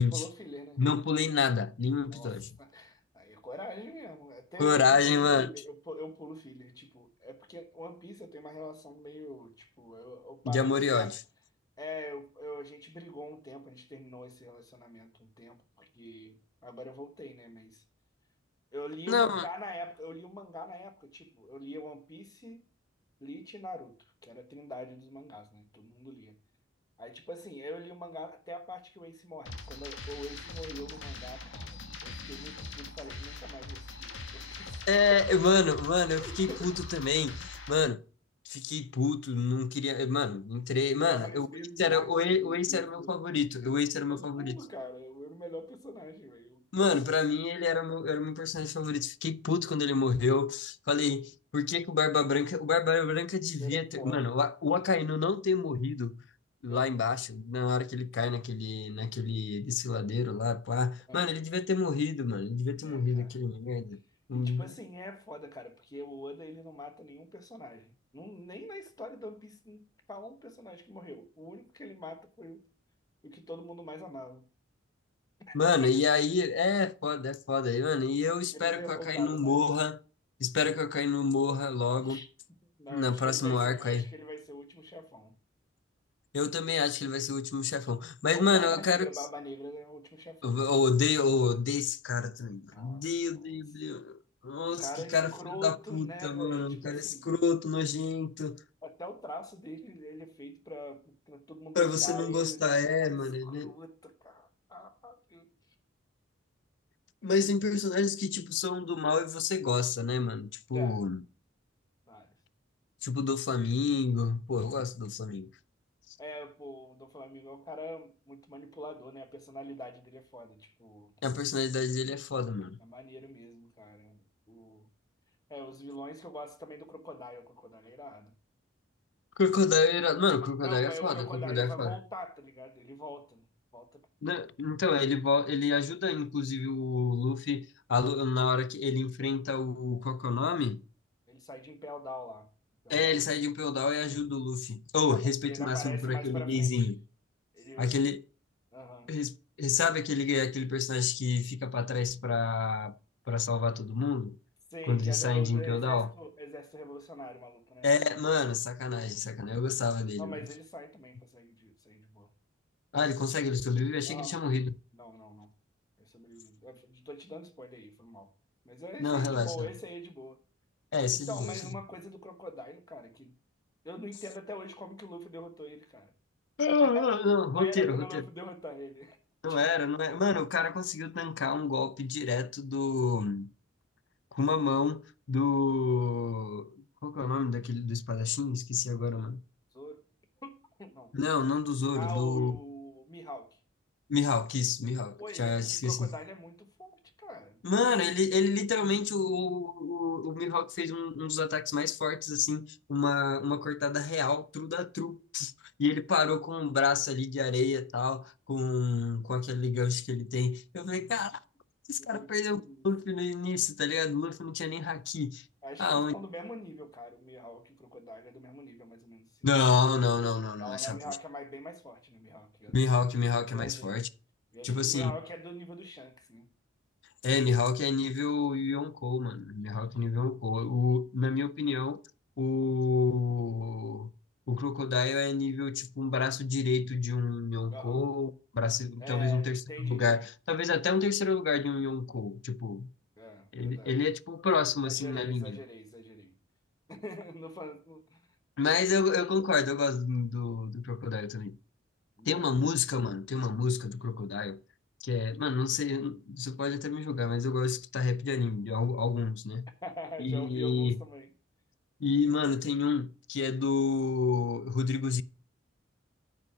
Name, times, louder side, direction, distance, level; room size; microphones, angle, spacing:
voice 1, 0.0-0.8 2.1-2.3 2.6-11.1 11.8-17.8 18.7-22.7 23.2-24.0 24.2-26.3 27.0-34.8 35.1-35.6 36.2-36.7 40.7-43.2 44.1-47.0 53.6-54.4 56.6-57.0 61.1-61.3 62.7-63.3 64.3-72.6 73.2-74.5 75.4-76.2 78.5-79.6 82.0-82.3 82.8-85.3 88.3-90.8 92.7-93.6 94.8-97.3 98.8-105.5 107.2-107.5 110.7-111.0 112.1-112.3 116.2-121.1 122.8-124.2 124.5-124.9 125.5-128.3 130.6-133.5 133.7-134.0 141.3-142.5 142.8-143.1 145.1-145.2 145.5-146.9 147.5-148.0 148.7-149.1 154.7-157.9 160.2-162.3 164.0-164.4 164.9-165.5 166.0-168.3 168.6-170.4 171.1-173.3 173.8-176.1 176.7-177.1 177.5-179.2 179.5-179.6 189.7-190.0 190.4-191.1 191.9-193.6 195.2-197.9 212.1-212.3 212.5-212.8 215.6-219.5 220.6-223.2 223.5-223.9 224.5-226.5 237.7-238.0 239.0-240.2 243.2-244.0 244.8-246.3 246.9-248.3 252.2-252.5 259.8-261.3, left 1 dB, 20° left, 1.1 m, -44 dB
voice 2, 0.8-2.5 4.6-5.5 10.4-11.1 19.1-19.5 34.9-38.0 38.5-41.5 41.8-44.6 46.7-56.2 56.6-64.0 64.3-64.7 75.5-80.0 80.4-82.2 82.9-84.0 86.3-89.1 90.4-95.3 95.6-98.6 101.8-103.7 107.2-111.2 113.0-115.5 121.2-122.8 129.4-132.0 134.2-140.8 142.9-147.0 147.8-148.2 149.1-149.3 149.6-153.0 153.3-154.4 154.9-156.1 157.8-160.3 162.9-164.7 169.0-169.7 170.9-171.6 176.6-178.2 179.4-183.5 184.3-189.4 191.1-192.6 194.1-196.1 197.6-205.5 205.8-211.4 211.9-215.4 215.8-216.1 219.4-221.0 222.7-224.1 224.6-225.1 227.2-232.0 232.4-234.1 234.5-242.9 243.5-245.6 248.6-251.6 252.3-254.6 255.0-259.7 260.2-261.0 262.0-265.2, left 5 dB, 65° left, 0.5 m, -29 dB
sound 1, 29.4-37.8, left 3 dB, 85° left, 1.5 m, -42 dB
9.5 x 5.5 x 4.8 m
head